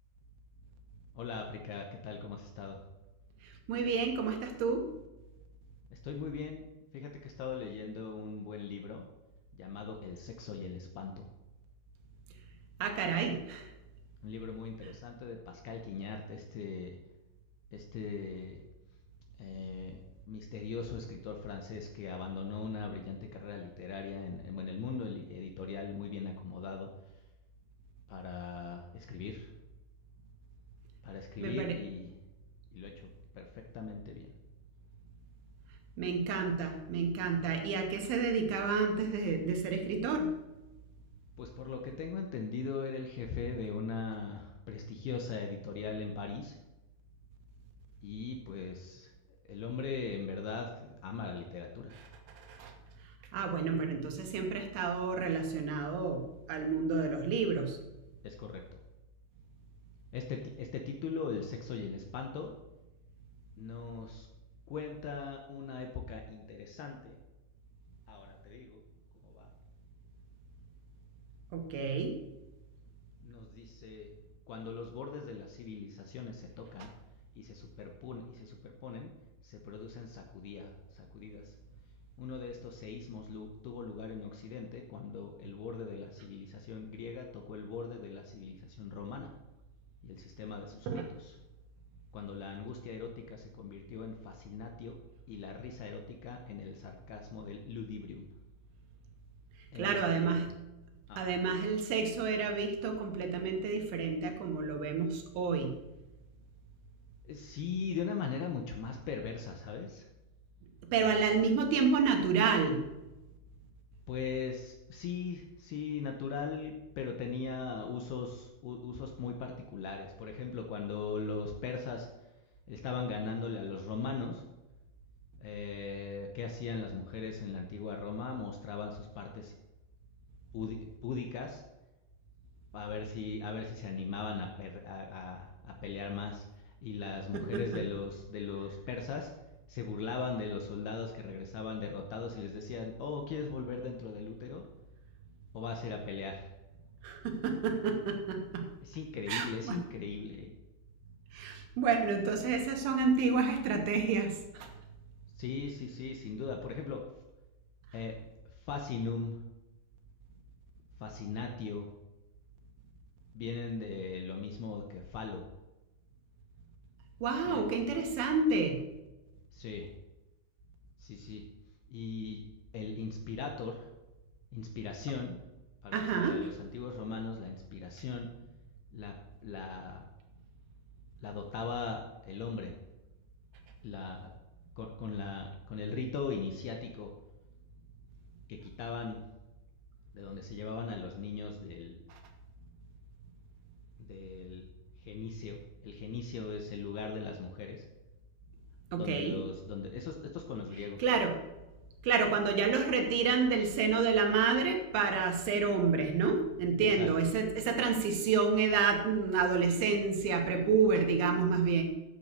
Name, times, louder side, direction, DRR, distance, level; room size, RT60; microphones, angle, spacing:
voice 1, 1.1-2.8 5.9-6.7 6.9-9.0 9.5-11.3 14.2-17.0 17.7-18.7 19.4-26.9 28.1-29.5 31.0-32.1 32.7-34.3 41.4-46.6 48.0-49.1 49.5-52.0 58.2-58.6 60.1-62.5 63.6-64.3 64.7-67.2 68.1-68.8 69.2-69.5 73.2-74.1 74.5-76.9 77.4-79.1 79.4-81.5 82.2-89.3 90.0-91.4 92.1-94.9 95.3-98.3 99.7-100.5 101.1-101.3 107.2-110.1 111.0-111.3 114.1-122.1 122.7-124.4 125.4-129.5 130.5-131.6 132.7-139.3 139.7-144.7 145.5-146.5 148.8-150.5 155.4-157.0 157.9-158.2 158.5-159.4 161.0-161.9 163.3-165.5 167.5-167.7 169.5-169.9 171.0-171.4 171.9-172.4 172.7-173.9 174.5-175.4 175.8-178.3 178.9-179.1 179.4-180.1 181.2-182.7 183.8-184.3 184.8-187.1 188.5-189.2 190.1-192.0 194.0-194.7 195.0-197.9 199.0-201.0 206.9-207.1, left 5 dB, 75° left, 4 dB, 2.5 m, -40 dB
voice 2, 3.4-4.9 12.8-13.7 31.4-31.8 36.0-40.4 52.5-52.7 53.3-56.2 56.5-57.8 71.5-72.2 90.9-91.1 99.8-100.5 101.2-105.7 110.9-112.8 137.3-137.8 147.0-148.7 149.3-149.8 151.3-154.7 167.2-168.8 175.9-176.4 198.9-199.4 201.0-201.3 202.0-211.8, right 5 dB, 80° right, 4 dB, 3.8 m, -30 dB
10.0 x 7.0 x 6.6 m, 1.0 s
omnidirectional pair, 5.4 m